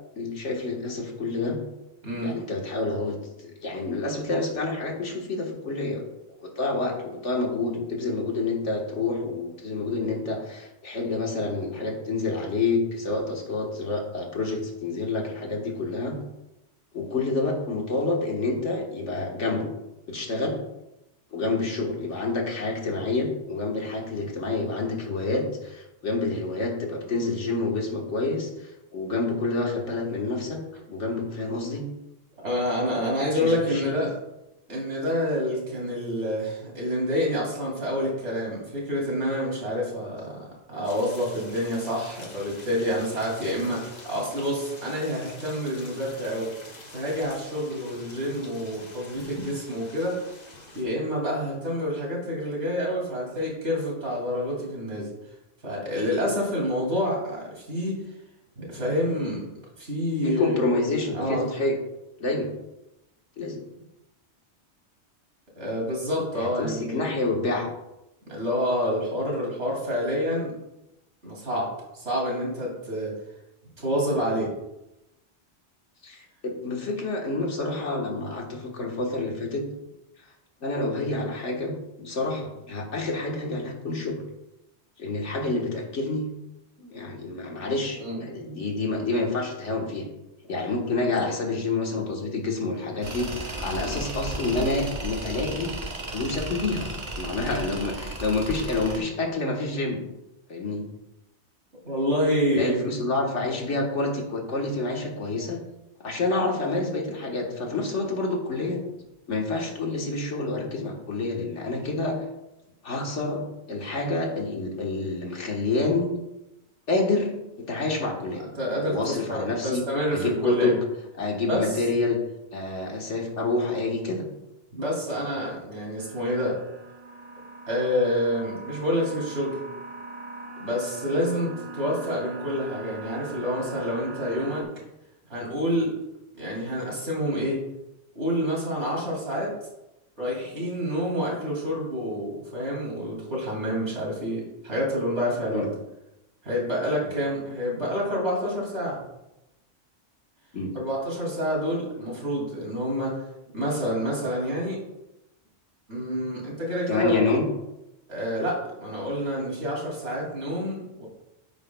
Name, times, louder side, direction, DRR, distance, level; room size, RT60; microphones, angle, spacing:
voice 1, 0.2-1.6 2.2-3.2 3.4-6.0 6.4-16.2 16.9-19.7 20.1-20.6 21.3-30.6 30.9-31.8 33.3-33.9 60.2-61.8 62.2-62.5 63.4-63.6 66.3-67.7 76.0-79.7 80.6-84.2 85.0-86.3 86.8-90.1 90.5-95.7 96.1-96.9 97.2-100.0 100.5-100.9 102.5-105.6 106.0-108.8 109.3-112.2 112.8-113.4 113.7-116.1 116.9-117.3 117.7-118.4 118.9-119.9 120.1-120.8 121.2-122.2 122.5-124.3 145.5-145.7 150.5-150.7 156.9-157.4, left 3 dB, 80° left, 0 dB, 1.7 m, -28 dB
voice 2, 32.4-34.1 34.7-46.5 46.9-50.2 50.7-55.1 55.6-58.0 58.6-59.5 59.8-60.7 61.1-61.4 65.6-67.1 68.3-70.5 71.2-71.7 71.9-73.1 73.8-74.5 88.0-88.2 101.8-102.8 118.6-120.7 121.5-121.7 124.7-126.6 127.7-129.6 130.6-134.6 135.3-135.9 136.4-137.6 138.1-139.5 140.2-145.7 146.4-149.0 150.7-153.1 153.5-154.8 155.9-157.2 158.1-161.1, equal, 70° right, -3 dB, 3.1 m, -28 dB
sound 1, 40.8-50.8, left 2 dB, 40° left, 1.3 m, -45 dB
Tools, 93.0-99.0, right 1 dB, 25° right, 1.0 m, -34 dB
sound 2, 126.0-134.6, right 2 dB, 85° right, 1.5 m, -41 dB
9.6 x 8.2 x 2.3 m, 0.91 s
omnidirectional pair, 1.2 m